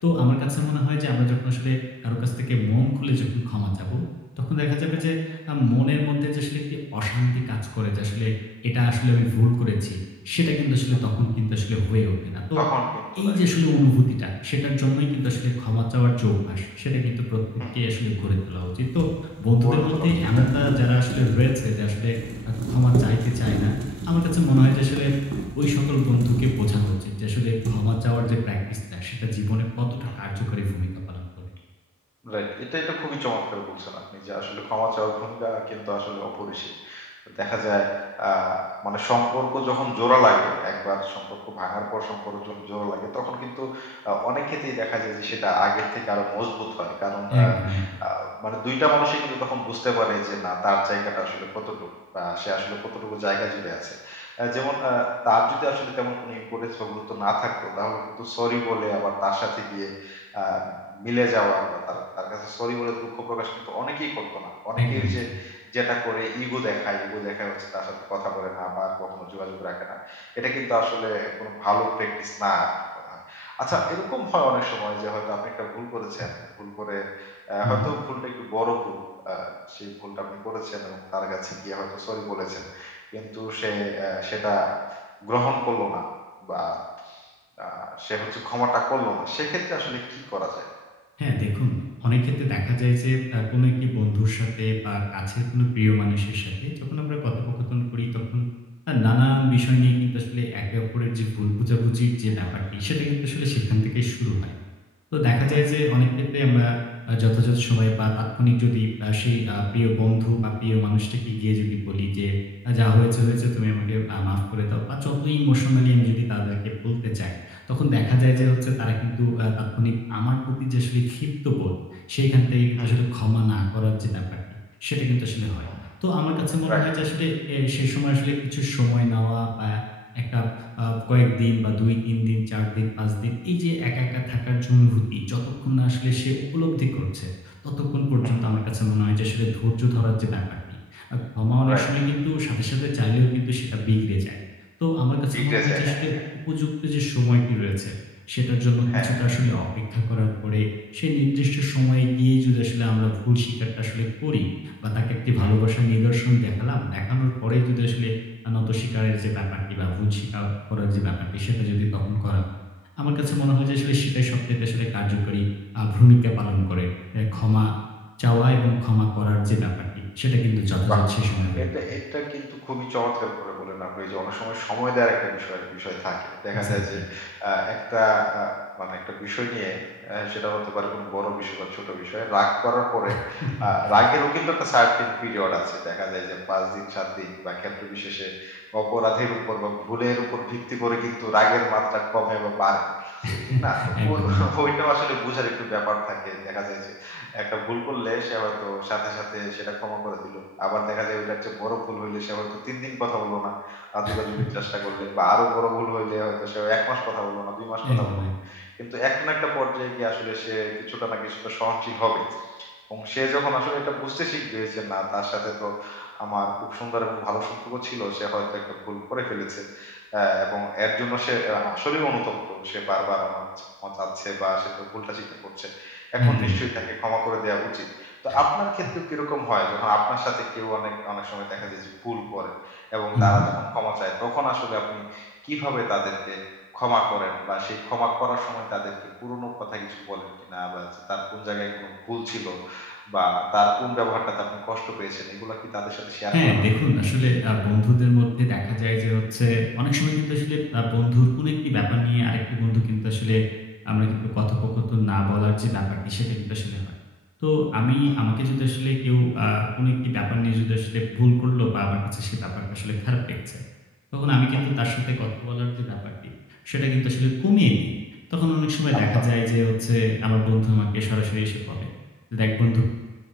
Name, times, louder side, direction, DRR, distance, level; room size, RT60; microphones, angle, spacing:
voice 1, 0.0-4.0 4.4-8.3 8.6-10.0 10.3-12.6 13.2-17.4 17.7-19.1 19.4-22.2 22.5-23.8 24.1-25.1 25.6-29.9 30.2-31.3 47.3-47.8 64.8-65.1 77.6-77.9 91.2-98.5 98.9-104.5 105.1-106.8 107.1-112.4 112.6-124.2 124.8-129.8 130.1-140.4 140.9-144.4 144.8-146.1 146.5-148.0 148.3-150.7 150.9-158.1 158.4-162.4 163.0-165.5 165.7-167.8 168.2-169.7 170.0-171.6 176.5-177.0 183.1-183.7 193.2-194.4 204.1-204.2 207.8-208.3 226.2-226.5 233.1-233.4 246.3-253.4 253.9-256.8 257.4-263.6 264.1-266.0 266.7-267.9 268.3-271.9 272.3-272.8, left 2 dB, 80° left, 2 dB, 0.5 m, -22 dB
voice 2, 12.6-12.9 13.3-13.4 17.6-17.7 19.6-20.1 20.4-20.5 32.2-51.9 52.1-72.7 73.0-79.0 79.3-86.1 86.4-87.2 87.6-90.6 105.5-105.6 122.8-122.9 125.6-125.8 126.7-126.8 138.2-138.3 141.6-141.9 145.3-146.2 148.9-149.2 155.4-155.5 170.9-171.0 171.6-176.2 176.4-179.8 180.1-193.8 194.0-208.1 208.5-219.5 219.7-223.4 223.8-225.2 225.6-236.4 236.7-239.0 239.2-246.5 264.5-264.6 269.1-269.2, left 1 dB, 10° left, -1 dB, 0.3 m, -27 dB
sound 1, 15.2-15.4 18.5-27.2 27.6-28.4, right 2 dB, 70° right, 0.4 m, -30 dB
4.0 x 2.1 x 2.8 m, 1.2 s
head